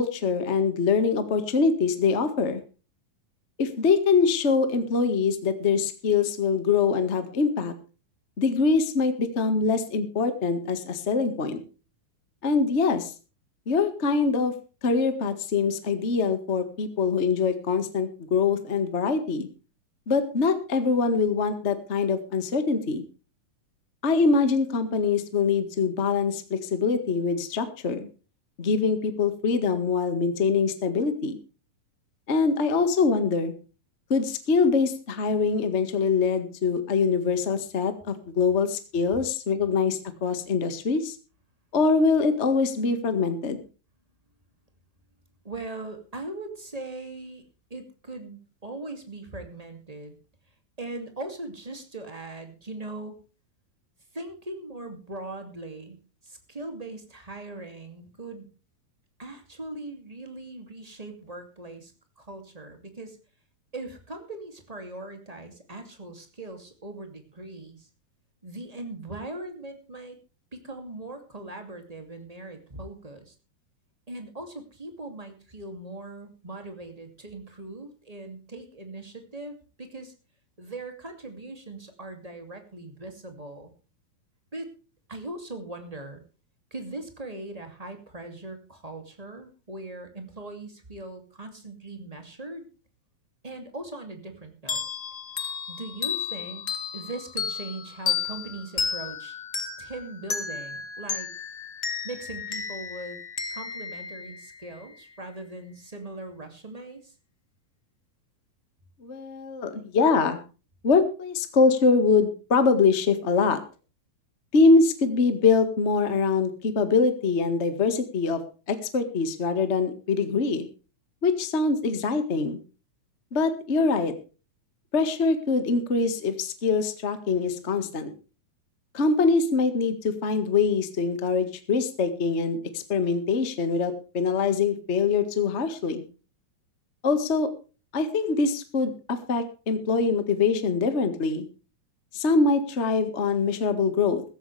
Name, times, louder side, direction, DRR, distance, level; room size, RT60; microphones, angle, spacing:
voice 1, 0.0-2.6 3.6-7.7 8.4-11.6 12.4-13.1 13.7-14.5 14.8-19.5 20.1-23.0 24.0-28.1 28.6-31.4 32.3-33.5 34.1-41.1 41.7-43.6 109.0-110.4 110.8-113.6 114.5-118.4 118.7-120.7 121.2-122.6 123.3-124.1 124.9-128.1 128.9-136.0 137.0-137.5 137.9-141.4 142.1-144.2, left 4 dB, 50° left, 9 dB, 0.7 m, -24 dB
voice 2, 45.4-47.4 47.7-50.2 50.8-53.2 54.1-56.0 56.2-58.5 59.2-63.2 63.7-67.9 68.4-70.2 70.5-73.3 74.1-80.1 80.6-83.7 84.5-84.7 85.1-86.2 86.7-92.6 93.4-94.8 95.7-96.7 96.9-99.4 99.8-101.3 102.0-103.2 103.5-107.1, right 2 dB, 15° right, 5 dB, 1.8 m, -40 dB
sound 1, 94.7-105.0, left 6 dB, 85° left, 0.6 m, -33 dB
16.0 x 14.5 x 3.4 m, 0.34 s
omnidirectional pair, 4.3 m